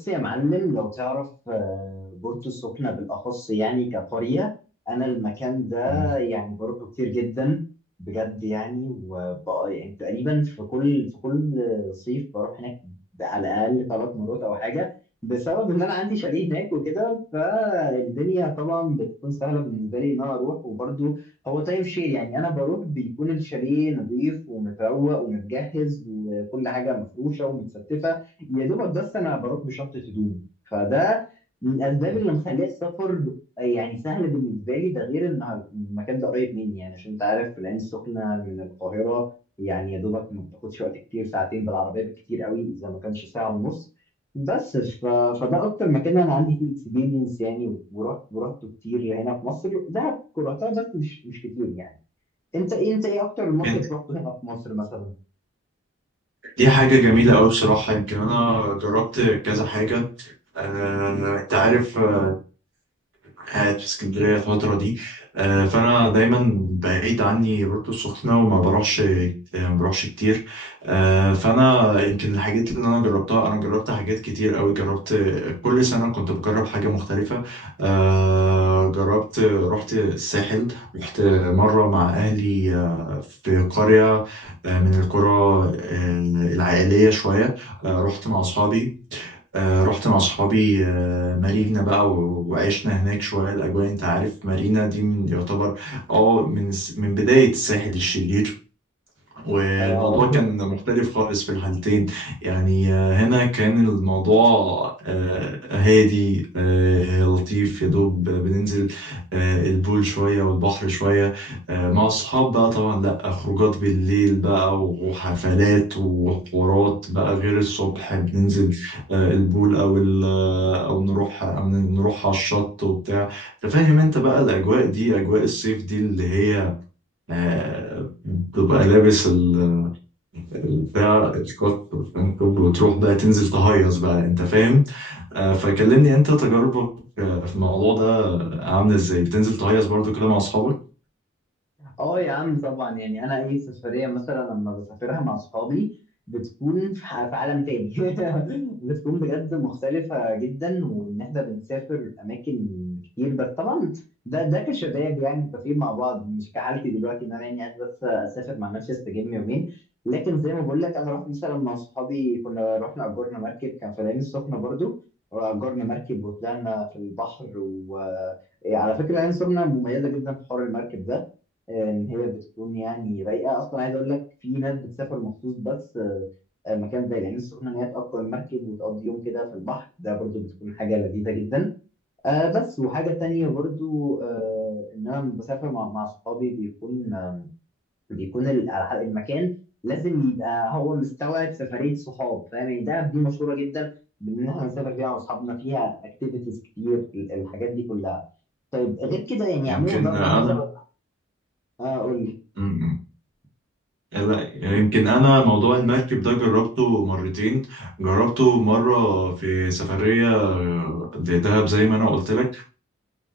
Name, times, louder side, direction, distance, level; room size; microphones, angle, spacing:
voice 1, 0.0-4.5 4.9-7.6 8.0-12.9 13.2-14.9 15.2-21.1 21.4-28.2 28.5-30.4 30.7-31.2 31.6-39.2 39.6-40.4 40.7-43.8 44.3-48.5 48.8-51.9 52.5-55.1 99.8-100.5 141.8-145.9 146.3-153.9 154.3-159.6 160.0-164.9 165.3-168.3 168.6-171.2 171.7-174.2 174.4-176.2 176.6-181.7 182.2-187.5 188.1-189.5 189.8-193.9 194.2-198.2 198.7-200.7 201.8-202.3 204.7-204.8, equal, 15° left, 0.6 m, -26 dB
voice 2, 56.6-62.4 63.4-98.5 99.4-126.7 127.3-129.9 130.3-136.9 137.2-140.8 199.6-200.6 202.6-203.0 204.1-212.6, right 1 dB, 70° right, 1.1 m, -20 dB
2.4 x 2.1 x 3.5 m
head